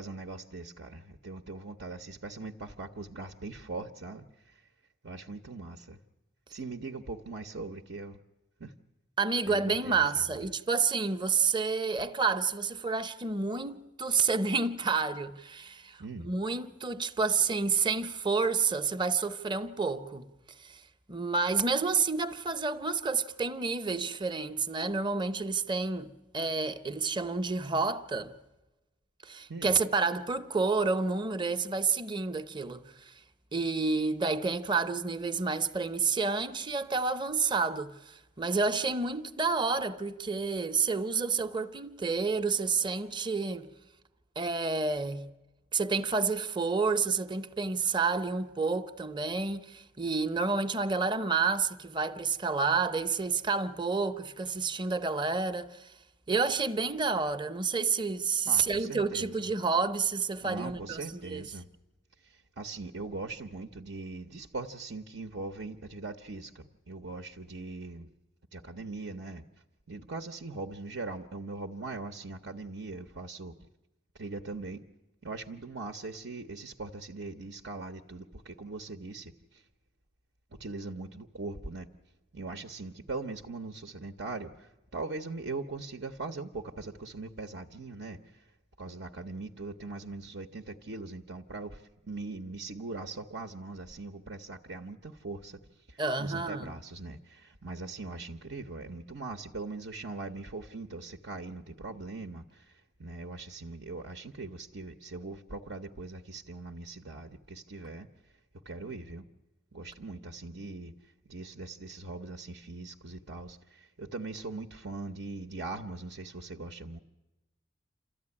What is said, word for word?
fazer um negócio desse, cara. Eu tenho, tenho vontade, assim, especialmente pra ficar com os braços bem fortes, sabe? Eu acho muito massa. Sim, me diga um pouco mais sobre, que eu Amigo, é fiquei bem interessado. massa. E tipo assim, você. É claro, se você for, acho que muito sedentário, Hum, muito, tipo assim, sem força, você vai sofrer um pouco. Mas mesmo assim dá pra fazer algumas coisas, porque tem níveis diferentes, né? Normalmente eles têm. É, eles chamam de rota, que é hum, separado por cor ou número, e aí você vai seguindo aquilo. E daí tem, é claro, os níveis mais para iniciante e até o avançado. Mas eu achei muito da hora, porque você usa o seu corpo inteiro, você sente é, que você tem que fazer força, você tem que pensar ali um pouco também. E normalmente é uma galera massa que vai pra escalar, daí você escala um pouco, fica assistindo a galera. Eu achei bem da hora. Não sei se, Ah, se é com o teu tipo de certeza. hobby, se você faria um Não, com negócio desse. certeza. Assim, eu gosto muito de, de esportes assim que envolvem atividade física. Eu gosto de, de academia, né? E no caso assim, hobbies no geral, é o meu hobby maior assim, academia. Eu faço trilha também. Eu acho muito massa esse esse esporte assim de, de escalada e tudo, porque como você disse, utiliza muito do corpo, né? E eu acho assim que pelo menos como eu não sou sedentário, talvez eu, me- eu consiga fazer um pouco, apesar de que eu sou meio pesadinho, né? Por causa da academia e tudo, eu tenho mais ou menos uns oitenta quilos, então para eu me, me segurar só com as mãos assim, eu vou precisar criar muita força nos Aham. antebraços, né? Mas assim, eu acho incrível, é muito massa, e pelo menos o chão lá é bem fofinho, então você cair não tem problema, né? Eu acho assim, muito- eu acho incrível, se, tiver- se eu vou procurar depois aqui se tem um na minha cidade, porque se tiver, eu quero ir, viu? Gosto muito, assim, de, disso, desses, desses hobbies, assim, físicos e tal. Eu também sou muito fã de, de armas, não sei se você gosta muito.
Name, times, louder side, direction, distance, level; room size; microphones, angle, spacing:
voice 1, 0.0-4.7 5.0-6.0 6.5-8.2 8.6-8.8 9.5-10.3 16.0-16.3 29.5-29.8 58.5-59.5 60.4-61.7 62.2-68.1 68.5-69.4 69.9-73.6 74.1-74.8 75.2-79.6 80.5-81.9 82.3-88.5 88.8-108.1 108.6-109.3 109.7-117.0, right 3 dB, 75° right, 0.9 m, -41 dB
voice 2, 9.2-20.3 20.6-20.8 21.1-28.3 29.2-33.1 33.5-43.7 44.4-45.3 45.7-55.9 56.3-61.0 61.3-61.4 96.0-96.8, right 4 dB, 25° right, 0.8 m, -29 dB
27.5 x 14.0 x 9.8 m
head